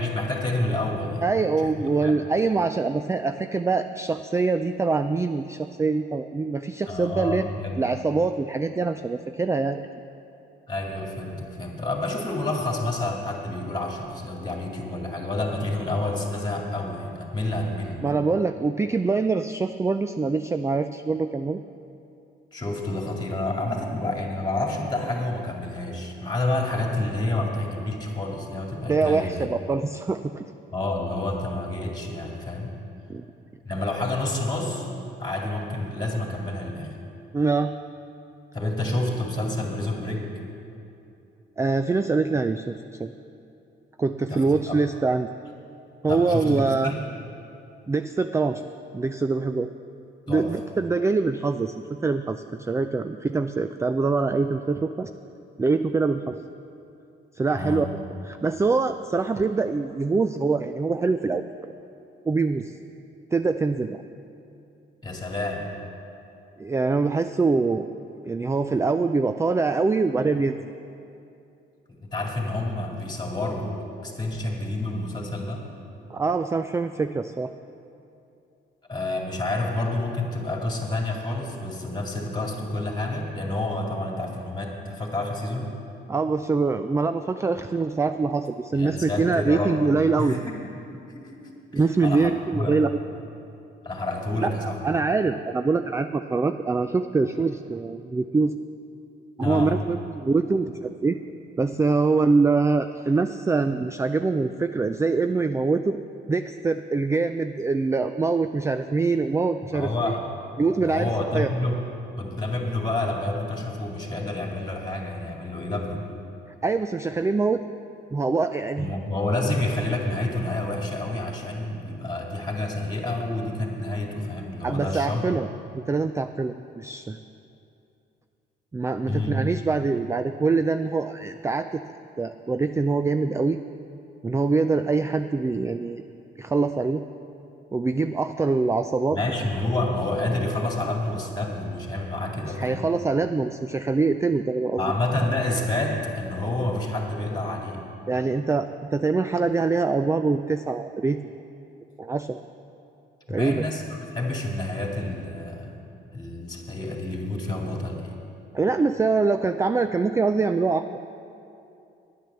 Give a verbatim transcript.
مش محتاج تعيده من الاول يعني. اي وال- اي ما عشان بس افكر بقى الشخصيه دي تبع مين ودي الشخصيه دي تبع مين، ما فيش شخصيات بقى اللي هي اه ال- العصابات والحاجات دي انا مش هبقى فاكرها يعني اكيد. ايوه فهمتك فهمت. ابقى اشوف له ملخص مثلا، حد بيقول على الشخصيات دي على اليوتيوب ولا حاجه، بدل ما تعيده من الاول، بس ده زهق قوي يعني، هتمل هتمل. ما انا بقول لك، وبيكي بلايندرز شفته برضه بس ما قدرتش ما عرفتش برضه اكمله. شفته ده خطير. انا عامه ما بع- يعني ما بعرفش ابدا حاجه وما اكملهاش، ما عدا بقى الحاجات اللي هي ما بتعجبنيش خالص، اللي هي ما تبقاش هي جايه وحشه بقى كده. خالص. اه اللي هو انت ما جيتش يعني، فاهم. انما لو حاجه نص نص عادي، ممكن لازم اكملها للاخر. اه. طب انت شفت مسلسل بريزون بريك؟ آه، في ناس قالت لي عليه شفت شفت كنت في طب الواتش طب ليست عندي. طب هو شفت ديكستر؟ وديكستر طبعا شفت ديكستر ده بحبه أوي. د- تحفه. ديكستر ده جالي بالحظ اصلا، مش فاكر بالحظ كان شغال كان في تمثيل، كنت قاعد بدور على اي تمثيل اشوفها لقيته كده بالحظ. بس لا حلو اه أوي. بس هو الصراحه بيبدا يبوظ، هو يعني هو حلو في الاول وبيبوظ، تبدا تنزل بقى. يا سلام. يعني انا بحسه، يعني هو في الاول بيبقى طالع قوي وبعدين بينزل. انت عارف ان هم بيصوروا اكستنشن جديد من المسلسل ده؟ اه بس انا مش فاهم الفكره الصراحه. آه مش عارف برضو، ممكن تبقى قصة تانية خالص، بس بنفس الكاست وكل حاجة، لأن هو طبعا أنت عارف إنه مات. اتفرجت على آخر سيزون؟ اه بس ب... ما لا بتفرجش على اخر سيزون، مش عارف اللي حصل، بس يعني الناس سمعت مدينا كده ريتنج رعب. قليل قوي. الناس أنا مدينا ريتنج قليل حرقتهولك. قوي. أنا حرقتهولك لا يا صاحبي. انا عارف، انا بقول لك انا عارف، ما اتفرجت، انا شفت شورت يوتيوب ان هو مات آه. وابنه موته ومش عارف ايه. بس هو ال... الناس مش عاجبهم الفكره ازاي ابنه يموته، ديكستر الجامد اللي موت مش عارف مين وموت مش ما عارف مين، هو يموت من ما عيل هو قدام صغير. ابنه، قدام ابنه بقى، لما ابنه كشفه مش هيقدر يعمل له حاجة، هيعمل له إيه ده ابنه؟ ايوه بس مش هخليه يموت. ما هو يعني. ما هو لازم يخلي لك نهايته نهاية وحشة قوي، عشان يبقى دي حاجة سيئة ودي كانت نهايته، فاهم، اللي هو ده بس الشر. عقلها، انت لازم تعقلها، مش ما, ما تقنعنيش بعد بعد كل ده ان هو انت قعدت ت- انت وريتني ان هو جامد قوي، وان هو بيقدر اي حد بي يعني بيخلص عليه وبيجيب اخطر العصابات. ماشي، ما هو ما هو قادر يخلص على ابنه، بس ده ابنه مش هيعمل معاه كده، فاهم. هيخلص على ابنه بس مش هيخليه يقتله، ده اللي قصدي. عامة ده إثبات إن هو مفيش حد بيقدر عليه. يعني انت انت تقريبا الحلقه دي عليها أربعة وتسعة ريتنج، عشرة باقي تقريبا. الناس ما بتحبش النهايات ال- السيئة دي اللي بيموت فيها البطل دي. لا بس لو كانت اتعملت كان ممكن قصدي يعملوها احسن.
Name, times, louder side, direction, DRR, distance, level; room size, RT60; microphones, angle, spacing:
voice 1, 0.0-1.2 1.6-2.2 6.9-7.8 10.7-18.0 22.5-29.5 30.7-32.7 33.6-34.9 35.2-37.0 38.5-40.2 44.3-44.9 46.1-47.0 50.3-50.5 57.5-57.9 65.0-65.6 72.0-73.7 74.0-75.6 78.9-85.7 88.7-89.8 90.2-90.6 91.1-92.8 93.8-94.8 99.4-99.8 109.7-110.2 110.8-111.8 112.2-116.0 118.8-125.2 129.1-129.4 139.1-142.8 144.8-147.8 153.3-155.8 156.1-158.1, left 2 dB, 20° left, 0 dB, 2.3 m, -29 dB
voice 2, 1.2-7.5 7.8-9.9 18.0-21.6 28.9-30.4 33.1-33.2 37.3-37.7 41.6-42.7 43.0-43.1 44.0-45.3 46.0-46.9 47.9-48.6 48.9-49.7 50.3-51.7 52.0-55.1 55.6-56.4 57.4-57.9 58.3-61.7 62.3-62.7 63.3-64.0 66.6-67.9 68.3-70.6 76.1-77.5 86.1-90.4 91.7-93.0 94.4-98.5 99.4-101.2 101.6-106.0 106.3-110.2 110.6-111.5 116.6-117.6 118.1-118.9 124.6-125.5 125.7-127.2 128.7-131.8 132.2-133.6 134.2-136.0 136.4-137.0 137.7-139.2 142.5-144.8 148.1-151.2 152.0-152.4 153.3-153.6 158.5-160.9, right 4 dB, 15° right, 9 dB, 0.3 m, -24 dB
10.0 x 9.3 x 6.9 m, 2.6 s
cardioid pair, 90°, 20 cm